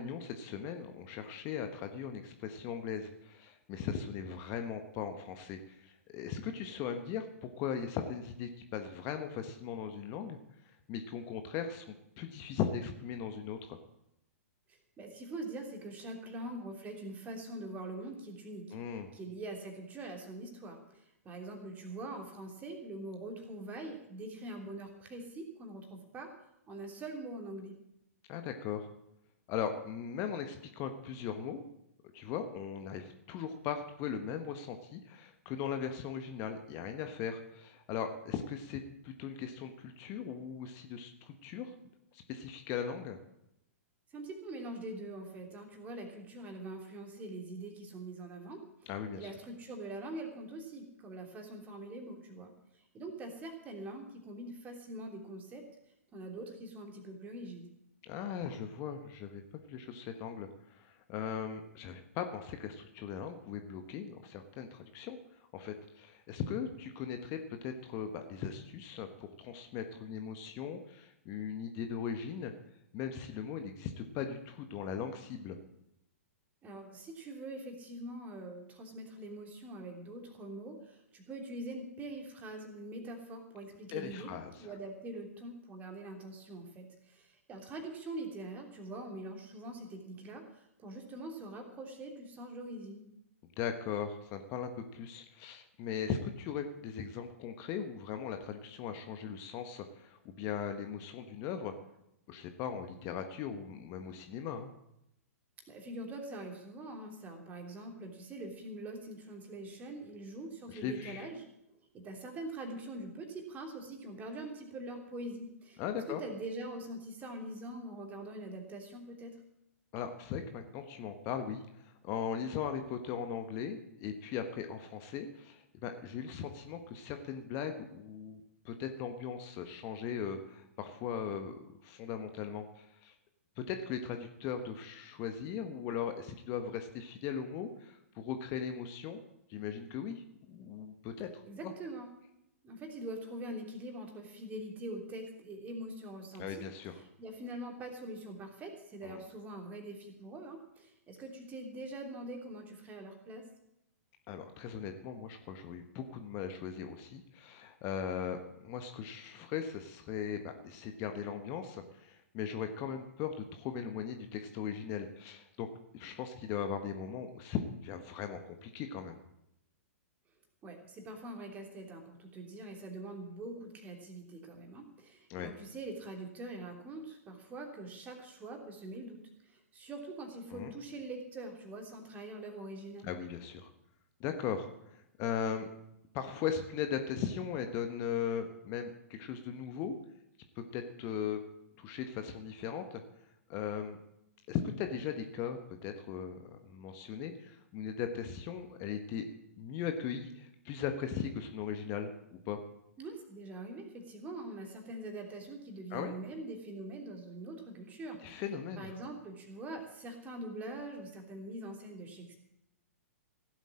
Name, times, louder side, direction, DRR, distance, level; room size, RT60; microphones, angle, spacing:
voice 1, 0.0-10.4 10.9-13.8 18.7-19.1 28.3-28.9 29.5-31.6 32.1-41.7 42.1-43.2 48.9-49.3 58.0-72.5 72.9-75.6 83.9-84.7 93.6-101.7 102.3-104.7 110.7-111.3 115.8-116.2 119.9-131.5 131.8-133.1 133.6-139.2 139.5-141.7 146.4-147.0 149.0-149.2 154.3-165.7 165.9-169.2 175.3-175.5 180.5-180.7 183.0-183.7 184.2-185.7 186.1-189.9 190.5-191.4 191.8-193.0 193.5-194.0 194.5-199.2 199.6-202.1 202.4-202.6 205.9-206.1 208.2-208.9, left 7 dB, 35° left, 7 dB, 1.4 m, -39 dB
voice 2, 14.7-18.8 19.1-26.3 26.7-27.7 44.1-52.5 52.9-55.7 56.1-57.7 76.6-84.3 84.6-93.0 105.7-111.4 111.9-119.4 141.5-142.1 142.6-146.6 147.2-153.5 170.6-183.1 203.0-208.4 208.8-212.4, right 1 dB, 20° right, 3 dB, 3.0 m, -44 dB
16.5 x 8.1 x 8.8 m, 0.82 s
figure-of-eight pair, 110°, 8 cm